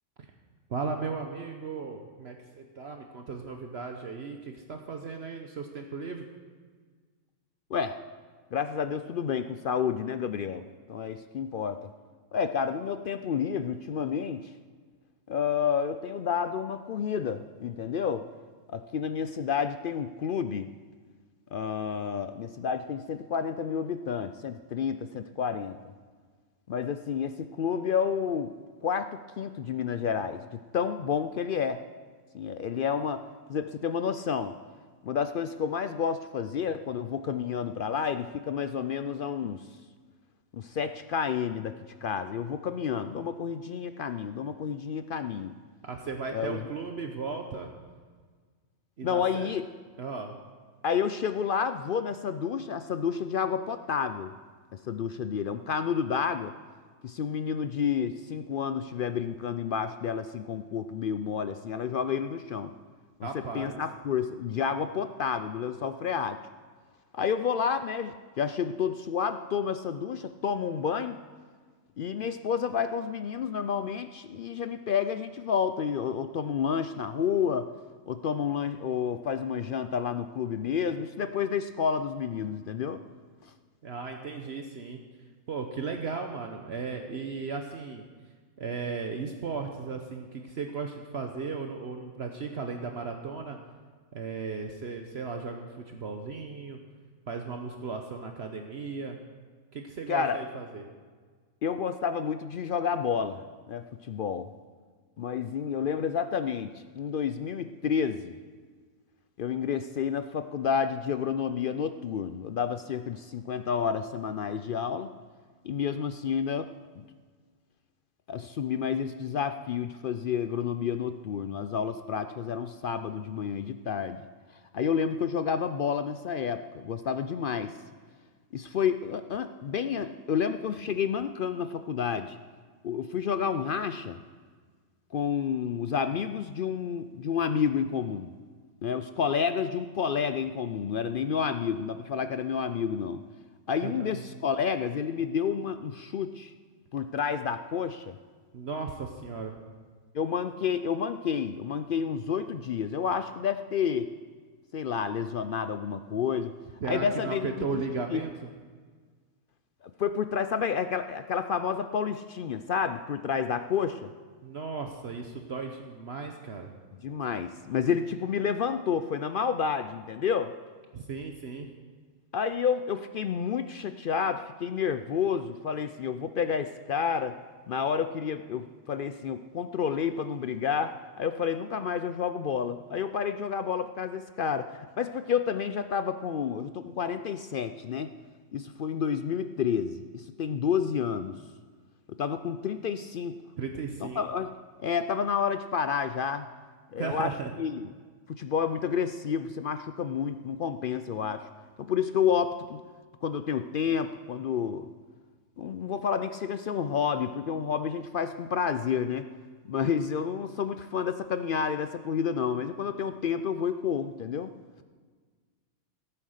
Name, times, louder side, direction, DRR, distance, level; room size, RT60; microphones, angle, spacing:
voice 1, 0.7-6.3 45.8-47.7 49.0-49.5 50.0-50.3 63.2-63.8 83.8-85.0 85.5-88.0 88.6-93.6 94.1-96.8 97.3-99.2 99.7-100.9 143.8-144.1 148.5-149.5 156.8-158.5 164.4-166.7 170.9-171.7 193.6-194.2 197.0-197.5, right 4 dB, 55° right, 4 dB, 1.1 m, -36 dB
voice 2, 8.5-11.9 12.3-14.5 15.3-18.3 18.7-20.7 21.5-25.8 26.7-28.5 28.8-29.1 29.4-31.8 32.3-34.6 35.0-39.7 40.5-41.8 42.0-45.5 46.3-46.6 49.0-49.6 50.8-54.3 54.7-56.5 57.0-62.7 63.2-66.4 67.1-71.2 72.0-77.7 78.1-83.0 83.4-83.5 100.1-100.4 101.6-104.5 105.2-108.4 109.4-115.1 115.6-117.1 118.3-124.2 124.7-127.8 128.5-132.4 132.8-134.2 135.1-138.3 138.8-143.2 143.7-146.5 146.9-148.2 150.1-154.1 154.7-156.6 156.8-157.8 158.1-158.2 159.8-164.1 167.0-170.5 172.3-177.4 177.7-188.1 188.5-191.4 192.1-193.4 194.0-194.5 194.8-196.5 196.9-197.9 198.3-201.5 201.8-202.8 203.2-204.9 205.6-209.3 209.6-214.5, left 7 dB, 70° left, 10 dB, 0.5 m, -30 dB
15.5 x 8.9 x 6.5 m, 1.5 s
omnidirectional pair, 1.4 m